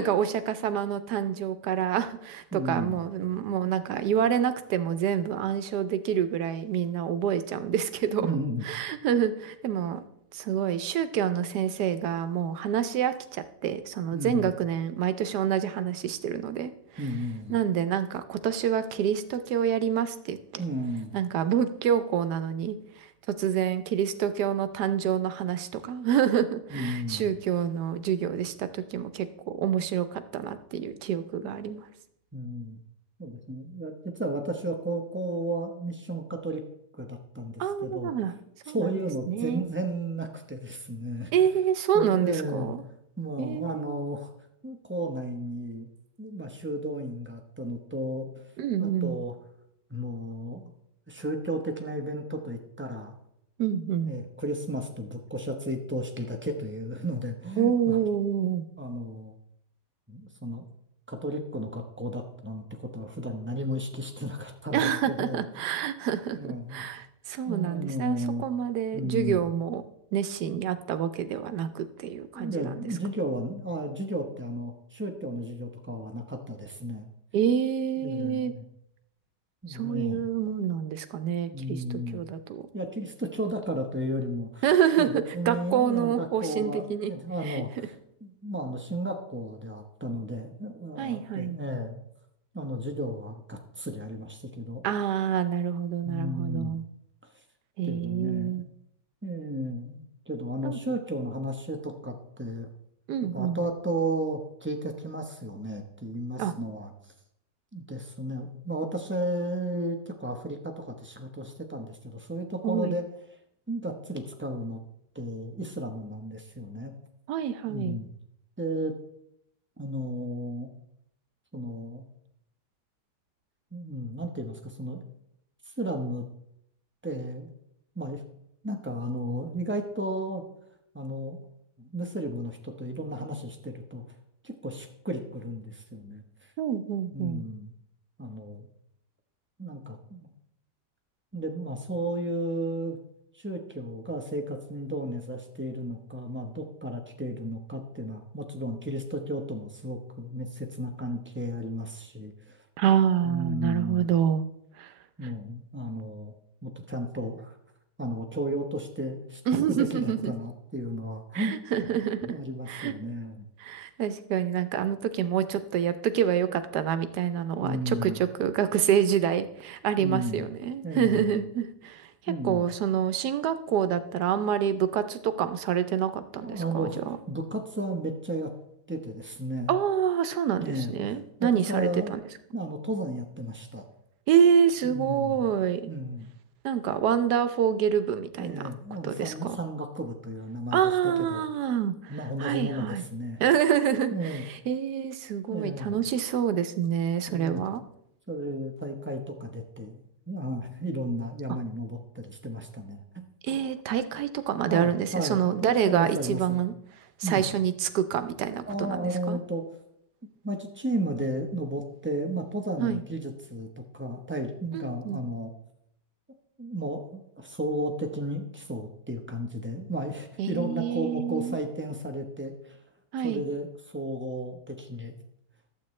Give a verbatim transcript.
なんかお釈迦様の誕生からうとかもん。う、もうなんか言われなくても全部暗唱できるぐらいみんな覚えちゃうんですけうど。ん。でも、すごい宗教の先生がもう話し飽きちゃって、その全うん。学年毎年同じ話してるので、うん。なんでなんか今年はキリスト教やりますって言っうて、なんん。か仏教校なのに突然キリスト教の誕生の話とか う宗ん。教の授業でした時も結構面白かったなっていう記憶があります。うん、そうですね。いや、実は私は高校はミッションカトリックだったんであすけど、あ、そうそういうなんですの全ね。然なくてですね。ええ、そうなんですか？ええ、えもう、あえ、の、校内に、まあ、修道院があったのと、あうんうん。と、もう、宗教的なイベントといったら、うんうん。えークリスマスとぶっこしゃ追悼式だけというので、おあ、あー。の、その、カトリックの学校だったなんてことは普段何も意識してなかったんですけど、えーそあうなんですね。そこの、まで授業うん、も熱心にあったわけではなくっていう感じで、なんですか？授業は、あ、授業ってあの、宗教の授業とかはなかったですね。えええ、ーそういうね、もんなんですかね。うキリスト教ん。だと。いや、キリスト教だからというよりも、まあ別に、学校えーの方学校針的は、えに。あの、まあ、あの、進学校であったので、はいあって、えはい。ーあの、授業はがっつりありましたけど、ああ、なるほど、うなるほど。ん。えけどね、え、えーけど、あの、あ、宗教の話とかって、うなんかんうん。後々聞いてきますよねって言いますあ、のはですね、まあ、私、結構アフリカとかで仕事をしてたんですけど、そういうところはい。でがっつり使うのってイスラムなんですよね。はいはい。うん。で、あの、その、うん、なんて言いますか、その、イスラムって、まあ、なんかあの、意外と、あの、ムスリムの人といろんな話してると、結構しっくりくるんですよね。うんうんううん。ん。あの、なんか、で、まあ、そういう宗教が生活にどう根ざしているのか、まあ、どこから来ているのかっていうのは、もちろんキリスト教ともすごく密接な関係ありますし、うああ、なるほん、ど。もう、あの、もっとちゃんと、あの、教養として知っておくべきだったなっていうのは、あありますよね。確かになんかあの時もうちょっとやっとけばよかったなみたいなのうはちょくちょん、く学生時代ありますようん、ね。ええ、結構うん。その進学校だったらあんまり部活とかもされてなかったんですか、あの、じゃあ？部活はめっちゃやっててですね、ああ、そうなんですええ、ね。何私は、されてたんですか？あの、登山やってました。ええー、うすん、ごい。うん。なんかワンダーフォーゲル部みたいなええ、あことです山、か？山岳部という名前でしたけど、ああ、まあ同はいじものではい。すね。ええ、えー、すごい楽ええ、しそうですね、それええ、は。それで大会とか出て、あ、いろんな山にあ、登ったりしてましたね。えー、大会とかまであるんですね。はい、はい。その誰あります、ありが一ます。番最初うん。につくかみたいなことなんですか？あーと、まあ、一応チームで登って、まあ、登山はい。の技術とか体が、あうんうん。の、もう総合的に競うっていう感じで、まあ、いえいろんな項目をー、採点されて、それはい。で総合的に、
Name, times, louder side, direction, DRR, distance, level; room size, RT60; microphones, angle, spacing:
voice 1, 0.0-8.3 8.7-10.0 10.3-17.0 17.5-20.6 21.1-23.1 23.4-29.3 29.6-31.9 37.6-38.3 38.7-39.6 41.3-42.8 43.4-44.0 48.6-49.2 53.6-54.1 57.6-58.7 64.7-69.8 70.1-72.8 77.3-78.5 79.7-82.6 84.6-87.1 87.5-87.6 91.0-91.6 94.8-96.8 97.8-98.6 100.6-100.8 103.1-103.6 106.4-106.5 112.6-113.0 117.3-118.0 136.6-137.4 152.8-154.4 154.8-154.9 159.5-160.3 161.3-162.4 162.7-162.9 163.6-172.1 172.4-177.2 179.7-182.2 184.3-185.9 186.6-188.6 189.0-189.6 190.7-192.1 192.4-193.0 193.4-197.8 203.4-206.7 207.2-209.4 212.8-213.0 214.7-215.2 220.4-221.6 223.1-223.4, right 9 dB, 75° right, 11 dB, 1.2 m, -27 dB
voice 2, 2.5-3.0 8.2-8.6 14.1-14.5 17.0-17.6 20.6-21.1 26.7-27.3 32.3-32.8 33.2-36.6 37.0-38.1 38.7-41.5 41.9-42.7 43.2-44.3 44.6-45.9 46.2-48.3 48.8-49.3 49.9-50.7 51.1-53.1 54.0-58.0 58.4-59.3 60.1-60.6 61.1-65.4 66.4-66.8 67.5-68.4 68.9-69.4 72.3-77.1 78.0-78.6 79.6-80.2 81.5-82.2 82.7-84.6 85.0-87.7 88.2-91.9 92.5-94.8 96.0-96.8 97.2-97.3 97.8-98.6 99.2-102.7 103.2-106.9 107.7-113.0 113.7-114.8 115.1-116.9 117.7-118.1 118.6-119.0 119.8-120.7 121.5-122.0 123.7-125.0 125.8-126.3 127.0-127.5 128.0-128.2 128.6-130.4 130.9-131.4 131.8-134.0 134.4-136.2 137.1-137.7 138.2-138.7 139.6-140.3 141.3-143.0 143.3-152.6 153.2-154.1 155.2-156.3 156.6-157.6 158.0-159.4 159.7-161.6 162.3-163.5 167.6-168.2 170.0-170.5 170.8-171.3 172.3-172.7 176.4-177.0 177.3-178.5 178.9-179.7 180.6-180.9 181.4-182.1 182.5-183.8 184.8-185.6 185.9-186.3 188.4-190.9 191.2-191.4 192.1-193.4 194.1-194.4 195.5-196.0 197.3-197.6 198.3-203.2 204.7-206.6 207.2-207.4 208.7-209.7 210.4-215.5 216.6-222.8 223.2-225.1, right 1 dB, 15° right, 4 dB, 0.4 m, -33 dB
12.0 x 8.1 x 3.2 m, 0.76 s
omnidirectional pair, 1.9 m